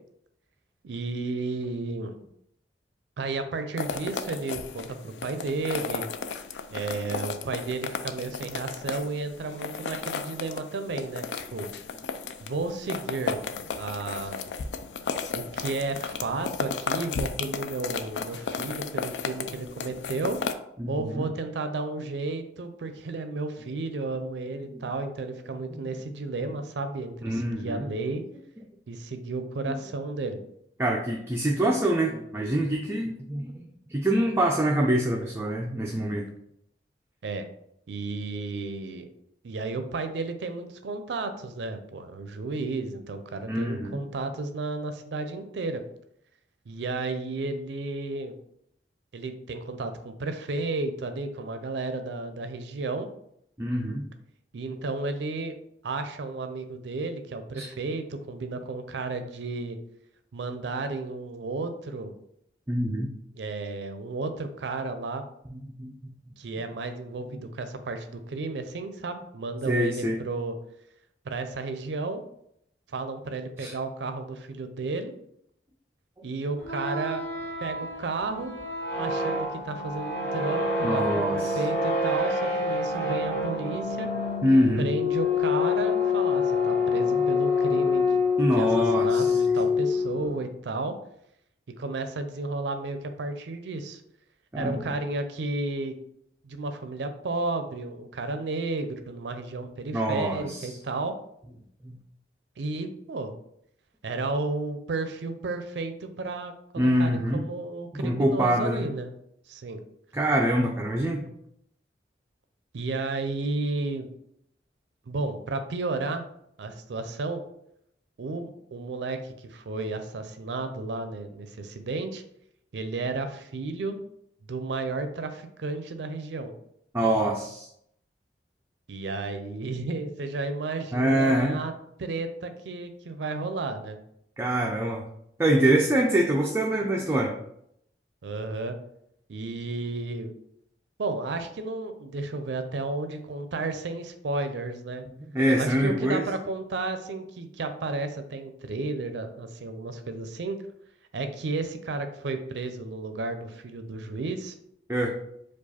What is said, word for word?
E aí, a partir disso, ele conta pro pai dele, é, o pai dele fica meio sem reação e entra muito naquele dilema também, né? Tipo, vou seguir a, o que é fato aqui, vou punir meu, meu filho pelo crime que ele cometeu, uhum. ou vou tentar dar um jeito porque ele é meu filho, eu amo ele e tal, então ele fica muito nesse dilema, sabe? Entre uhum. seguir a lei e seguir o coração dele. Cara, que, que situação, né? Imagina o que que, que que não passa na cabeça da pessoa, né? Nesse momento. É, e, e aí o pai dele tem muitos contatos, né? Pô, é um juiz, então o cara uhum. tem contatos na, na cidade inteira. E aí ele, ele tem contato com o prefeito ali, com uma galera da, da região. Uhum. E então ele acha um amigo dele, que é o prefeito, combina com o cara de mandarem um outro, uhum. é, um outro cara lá, que é mais envolvido com essa parte do crime, assim, sabe? Mandam sim, ele sim. pro, pra essa região, falam pra ele pegar o carro do filho dele, e o cara pega o carro, achando que tá fazendo um trampo lá com o prefeito e tal, só que nisso vem a polícia, uhum. prende o cara e fala, você tá preso pelo crime de, de assassinato de tal pessoa e tal, e começa a desenrolar meio que a partir disso. Era um carinha que de uma família pobre, um cara negro, numa região periférica Nossa. e tal. E, pô, era o perfil perfeito pra colocar uhum. ele como um criminoso ali, né? Sim. Caramba, cara, imagina. E aí, bom, pra piorar a situação, o, o moleque que foi assassinado lá, né, nesse acidente, ele era filho do maior traficante da região. Nossa. E aí, você já imagina é. a treta que, que vai rolar, né? Caramba. É interessante isso aí, tô gostando da história. Aham. Uhum. E... Bom, acho que não... Deixa eu ver até onde contar sem spoilers, né? É, acho que o que dá pra contar, assim, que, que aparece até em trailer, assim, algumas coisas assim... É que esse cara que foi preso no lugar do filho do juiz, é.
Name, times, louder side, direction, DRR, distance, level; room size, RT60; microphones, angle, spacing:
voice 1, 0.8-2.1 3.2-6.1 6.7-11.3 11.5-11.7 12.4-13.4 13.8-14.5 15.3-20.4 20.9-28.2 28.9-30.4 37.2-37.5 37.9-39.1 39.4-45.8 46.7-48.3 49.1-53.1 54.5-55.6 55.8-59.8 60.3-62.1 63.3-65.2 66.4-70.6 71.3-72.2 72.9-75.1 76.2-77.2 77.6-78.5 79.0-84.1 84.8-88.2 88.5-90.9 91.8-94.0 94.6-95.9 96.4-101.1 102.6-103.3 104.0-109.1 109.5-109.8 112.7-114.1 115.1-116.2 116.6-117.4 118.2-122.2 122.7-124.0 124.4-126.5 128.9-131.7 132.0-134.0 138.2-138.8 139.3-140.3 141.0-145.0 145.6-150.6 151.1-154.5, right 3 dB, 75° right, 8 dB, 0.4 m, -32 dB
sound 1, 3.8-20.5, left 5 dB, 70° left, 0.4 m, -34 dB
voice 2, 20.8-21.3 24.7-24.8 25.7-25.8 27.2-27.8 30.8-33.6 33.9-36.2 43.5-44.0 53.6-54.1 57.5-57.7 62.7-63.1 65.5-66.1 69.7-70.2 73.6-73.7 80.8-81.6 84.4-84.9 88.4-89.4 94.5-94.8 99.9-100.7 101.8-102.0 106.8-107.4 107.9-108.9 110.1-111.3 126.9-127.7 130.9-131.6 134.4-135.0 135.4-137.3 145.2-146.2 154.9-155.1, right 1 dB, 15° right, -1 dB, 0.4 m, -25 dB
sound 2, 76.6-90.4, left 4 dB, 15° left, 1.2 m, -26 dB
4.7 x 2.4 x 4.1 m, 0.74 s
head